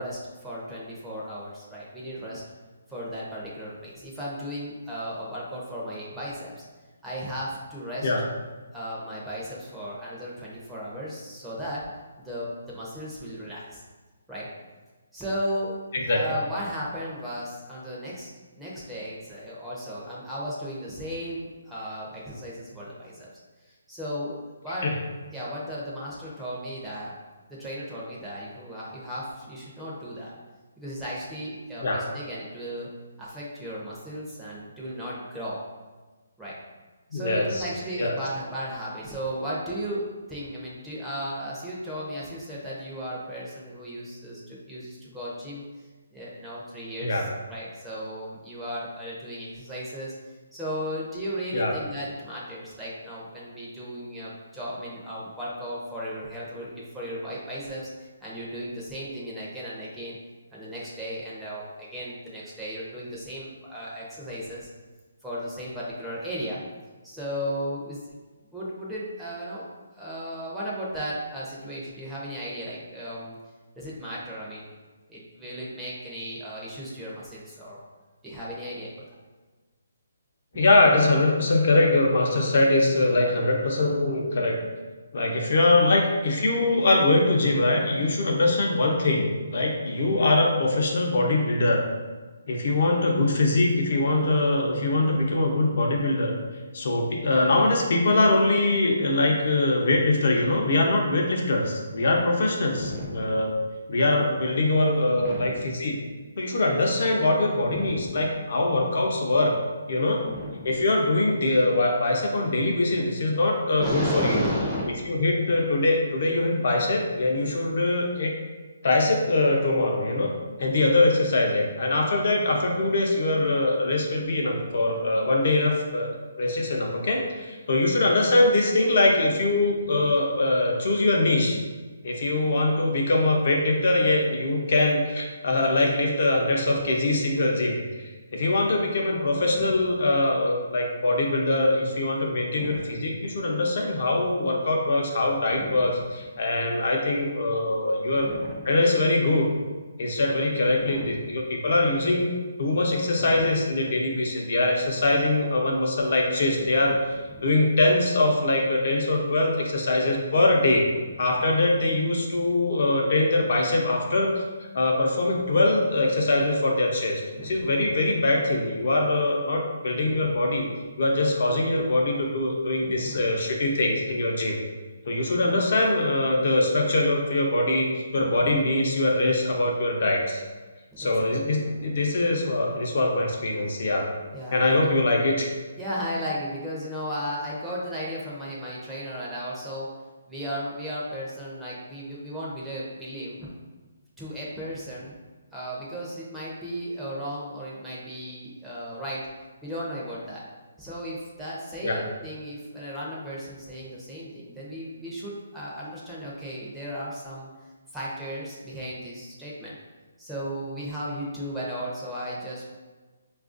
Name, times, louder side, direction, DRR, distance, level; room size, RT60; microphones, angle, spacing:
voice 1, 0.0-2.4 2.9-6.6 7.0-8.1 8.7-11.9 12.2-13.8 14.3-14.5 15.1-15.8 16.1-18.3 18.6-23.3 23.6-24.9 25.3-27.1 27.5-30.3 30.8-32.9 33.2-35.6 36.4-36.6 37.1-45.6 46.1-60.2 60.5-64.7 65.2-66.6 67.0-68.1 68.5-69.6 69.9-73.4 73.8-74.7 75.1-77.8 78.2-78.9 100.4-100.5 102.8-103.4 105.2-105.7 107.6-108.1 110.2-110.8 113.8-115.2 120.6-120.8 129.8-130.2 134.0-134.1 136.7-136.9 139.5-139.8 142.5-143.1 145.5-145.9 148.1-148.7 150.8-151.3 153.2-153.6 156.5-157.0 157.3-157.5 161.2-161.5 167.4-167.9 170.0-170.3 172.8-173.4 175.7-175.8 178.1-178.6 180.9-181.3 181.6-182.1 184.3-184.9 185.8-189.9 190.3-193.5 194.2-195.2 195.5-199.3 199.6-200.5 200.8-207.5 207.9-209.8 210.2-212.7, equal, 5° right, -7 dB, 0.6 m, -35 dB
voice 2, 37.1-37.6 38.0-38.1 47.0-47.2 51.5-51.7 80.5-84.6 85.1-91.8 92.5-96.4 96.7-103.5 103.9-106.0 106.4-109.6 109.9-110.2 110.6-114.5 115.1-118.3 118.8-120.3 120.6-126.1 126.4-131.6 132.0-137.8 138.3-148.3 148.7-149.5 150.0-152.3 152.6-157.0 157.4-160.9 161.2-164.3 164.7-170.7 171.0-174.6 175.1-180.4 181.0-184.1 184.5-185.5 201.8-202.0, left 2 dB, 60° left, 0 dB, 0.7 m, -23 dB
4.4 x 2.4 x 2.5 m, 1.3 s
hypercardioid pair, 160°, 0 cm